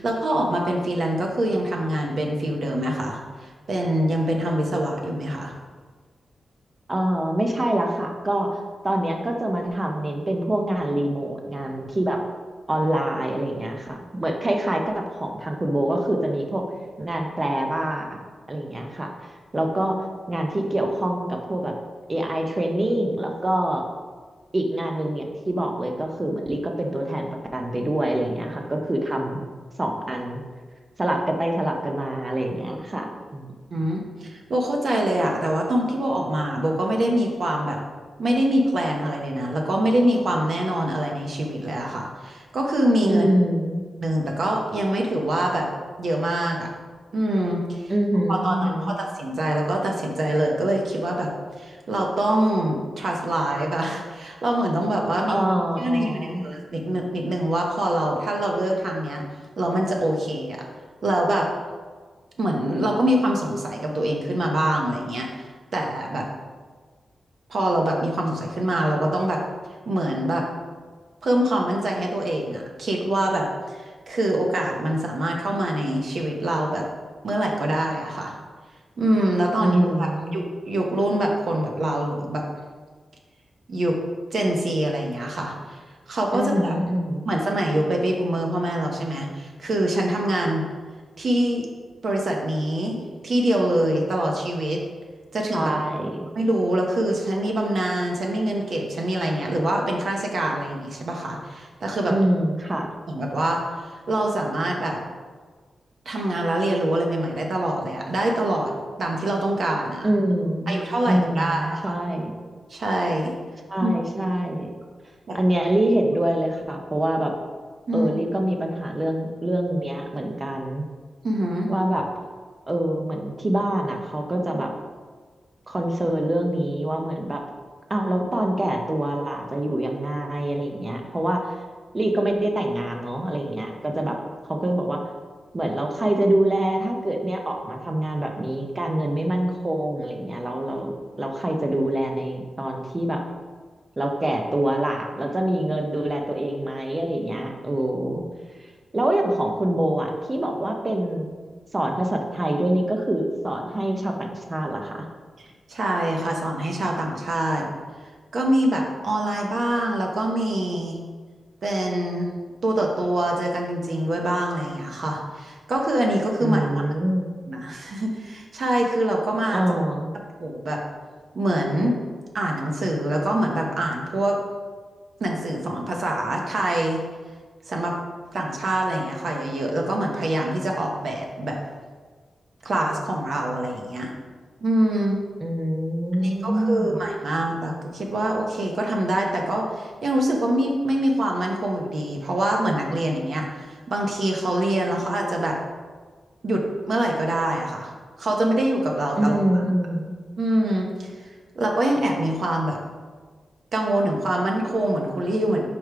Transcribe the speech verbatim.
แล้วพอออกมาเป็นฟรีแลนซ์ก็คือยังทำงานเป็นฟิลเดิมไหมคะเป็นยังเป็นทำวิศวะอยู่ไหมคะเออไม่ใช่ละค่ะก็ตอนเนี้ยก็จะมาทำเน้นเป็นพวกงานรีโมทงานที่แบบออนไลน์อะไรเงี้ยค่ะเหมือนคล้ายๆกับของทางคุณโบก็คือจะมีพวกงานแปลบ้างอะไรเงี้ยค่ะแล้วก็งานที่เกี่ยวข้องกับพวกแบบ เอ ไอ training แล้วก็อีกงานหนึ่งเนี่ยที่บอกเลยก็คือเหมือนลิก็เป็นตัวแทนประกันไปด้วยอะไรเงี้ยค่ะก็คือทำสองอันสลับกันไปสลับกันมาอะไรเงี้ยค่ะอืมโบเข้าใจเลยอะแต่ว่าตอนที่โบออกมาโบก็ไม่ได้มีความแบบไม่ได้มีแพลนอะไรเลยนะแล้วก็ไม่ได้มีความแน่นอนอะไรในชีวิตเลยอะค่ะก็คือมีเงินหนึ่งแต่ก็ยังไม่ถือว่าแบบเยอะมากอะอืมพอตอนนั้นพอตัดสินใจแล้วก็ตัดสินใจเลยก็เลยคิดว่าแบบเราต้อง trust life อะเราเหมือนต้องแบบว่ามีเชื่อใน universe นิดนึงนิดนึงว่าพอเราถ้าเราเลือกทางเนี้ยเรามันจะโอเคอะแล้วแบบเหมือนเราก็มีความสงสัยกับตัวเองขึ้นมาบ้างอะไรเงี้ยแต่แบบ พอเราแบบมีความสงสัยขึ้นมาเราก็ต้องแบบเหมือนแบบเพิ่มความมั่นใจให้ตัวเองอะคิดว่าแบบคือโอกาสมันสามารถเข้ามาในชีวิตเราแบบเมื่อไหร่ก็ได้อะค่ะ อืม แล้วตอนนี้แบบยุคยุครุ่นแบบคนแบบเราหรือแบบยุคเจนซีอะไรอย่างเงี้ยค่ะเขาก็จะแบบเหมือนสมัยยุคเบบี้บูมเมอร์พ่อแม่เราใช่ไหมคือฉันทำงานที่บริษัทนี้ที่เดียวเลยตลอดชีวิต จะถึงใช่แบบไม่รู้แล้วคือฉันมีบำนาญฉันมีเงินเก็บฉันมีอะไรเงี้ยหรือว่าเป็นข้าราชการอะไรอย่างงี้ใช่ปะคะแต่คือแบอืบมค่ะเหมือนแบบว่าเราสามารถแบบทำงานแล้วเรียนรู้อะไรใหม่ๆได้ตลอดเลยอะได้ตลอดตามที่เราต้องการอะอืมอายุเท่าไหอืร่มก็ได้ใช่ค่ะใช่ใช่อืมใช่แบบอันเนี้ยลี่เห็นด้วยเลยค่ะเพราะว่าแบบเอออืมลี่ก็มีปัญหาเรื่องเรื่องเนี้ยเหมือนกันอือหือว่าแบบเออเหมือนที่บ้านอ่ะเขาก็จะแบบคอนเซิร์นเรื่องนี้ว่าเหมือนแบบอ้าวแล้วตอนแก่ตัวล่ะจะอยู่ยังไงอะไรอย่างเงี้ยเพราะว่าลี่ก็ไม่ได้แต่งงานเนาะอะไรอย่างเงี้ยก็จะแบบเขาก็จะบอกว่า เหมือนเราใครจะดูแลถ้าเกิดเนี่ยออกมาทำงานแบบนี้การเงินไม่มั่นคงอะไรเงี้ยเราเราเราใครจะดูแลในตอนที่แบบเราแก่ตัวล่ะเราจะมีเงินดูแลตัวเองไหมอะไรเงี้ยโอ้แล้วอย่างของคุณโบอ่ะที่บอกว่าเป็นสอนภาษาไทยด้วยนี่ก็คือสอนให้ชาวต่างชาติเหรอคะใช่ค่ะสอนให้ชาวต่างชาติก็มีแบบออนไลน์บ้างแล้วก็มีเป็นตัวต่อตัวเจอกันจริงๆด้วยบ้างอะไรอย่างเงี้ยค่ะก็คืออันนี้ก็คืออืเหมือนมันมนะใช่คือเราก็มาอ๋อจากแบบโหแบบเหมือนอ่านหนังสือแล้วก็เหมือนแบบอ่านพวกหนังสือสอนภาษาไทยสำหรับต่างชาติอะไรอย่างเงี้ยค่ะเยอะๆแล้วก็เหมือนพยายามที่จะออกแบบแบบคลาสของเราอะไรอย่างเงี้ยอืม อือันนี้ก็คือใหม่มมากแต่ก็คิดว่าโอเคก็ทำได้แต่ก็ยังรู้สึกว่าไม่ไม่มีความมั่นคงอยู่ดีเพราะว่าเหมือนนักเรียนอย่างเงี้ยบางทีเขาเรียนแล้วเขาอาจจะแบบหยุดเมื่อไหร่ก็ได้อะค่ะเขาจะไม่ได้อยู่กับเราอืตลอดอะมอืมเราก็ยังแอบมีความแบบกังวลถึงความมั่นคงเหมือนคุณลี่อยู่เหมือน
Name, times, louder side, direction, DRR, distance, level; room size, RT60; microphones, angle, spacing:
voice 1, 0.0-3.2 3.7-5.5 33.7-37.8 38.2-43.3 44.0-45.7 46.0-46.7 47.1-47.8 48.3-51.3 51.6-55.4 55.8-59.2 59.6-60.6 61.0-61.5 62.4-65.3 65.7-66.2 67.5-69.4 69.9-70.5 71.2-76.9 77.2-78.3 79.0-82.4 83.7-84.0 84.3-85.8 86.1-86.8 87.2-90.6 91.2-91.7 92.0-94.8 95.3-95.7 96.3-102.1 103.1-103.6 104.1-105.0 106.0-108.7 109.0-110.1 110.7-112.0 112.7-113.3 113.8-113.9 114.3-114.4 115.3-115.4 117.9-118.1 121.2-121.7 155.7-157.7 158.3-161.0 161.6-166.8 167.5-169.6 170.4-170.8 171.3-172.0 172.3-174.4 175.2-177.0 177.7-178.0 178.3-181.6 182.6-184.1 184.6-185.2 186.2-193.5 193.9-195.6 196.4-197.9 198.2-199.3 200.4-201.1 201.5-202.8 203.7-205.7, right 1 dB, 55° right, 1 dB, 0.9 m, -24 dB
voice 2, 6.9-12.2 12.7-16.7 17.0-19.1 19.5-21.7 22.1-23.8 24.5-29.4 29.8-30.4 31.0-33.5 43.1-43.8 47.9-48.9 55.3-56.4 79.6-80.4 86.3-87.3 95.5-96.3 102.1-102.9 110.0-110.8 111.1-112.3 113.7-114.7 115.3-117.3 117.9-120.9 121.7-122.1 122.7-124.7 125.7-127.4 127.9-131.6 131.9-134.2 134.5-135.0 135.5-143.2 144.0-148.2 148.9-151.3 151.7-155.1 166.4-167.3 169.5-170.1 185.4-187.0 199.2-200.1, right 1 dB, 20° right, 2 dB, 0.7 m, -25 dB
5.2 x 4.9 x 4.7 m, 1.5 s
wide cardioid pair, 155°, 0 cm